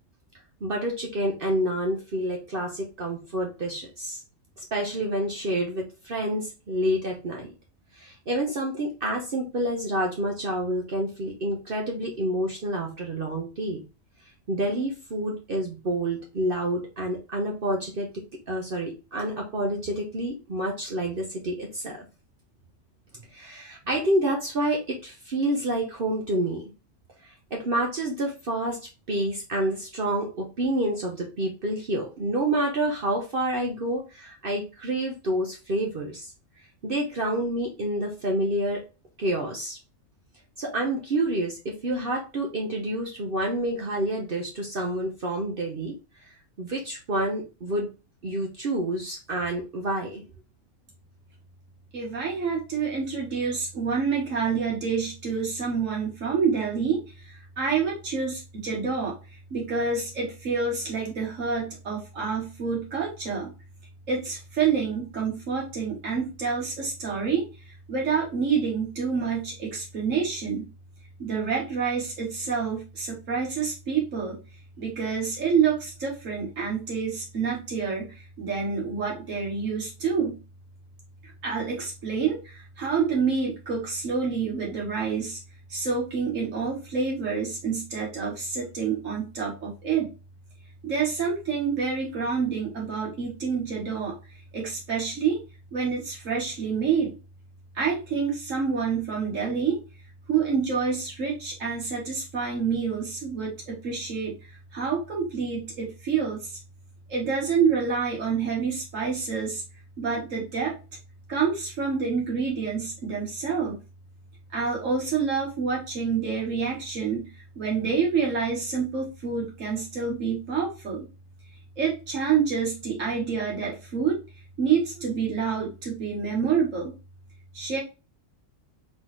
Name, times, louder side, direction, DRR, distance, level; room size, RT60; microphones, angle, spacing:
voice 1, 0.6-4.2 4.6-7.5 7.9-13.8 14.5-22.1 23.3-26.6 27.2-28.8 29.1-36.3 36.8-38.8 39.2-39.8 40.6-45.9 46.2-46.3 46.6-47.9 48.2-50.2, right 1 dB, 50° right, 0 dB, 1.0 m, -28 dB
voice 2, 51.9-59.2 59.5-63.5 64.1-67.5 67.9-70.7 71.2-74.4 74.8-80.4 81.4-85.4 85.7-90.1 90.8-94.2 94.5-95.4 95.7-97.1 97.8-99.8 100.3-104.4 104.7-106.6 107.1-109.6 110.0-110.8 111.3-113.8 114.5-117.3 117.6-121.1 121.8-124.2 124.6-126.9 127.5-127.8, right 6 dB, 80° right, -3 dB, 1.7 m, -27 dB
3.9 x 3.8 x 3.0 m, 0.31 s
omnidirectional pair, 1.3 m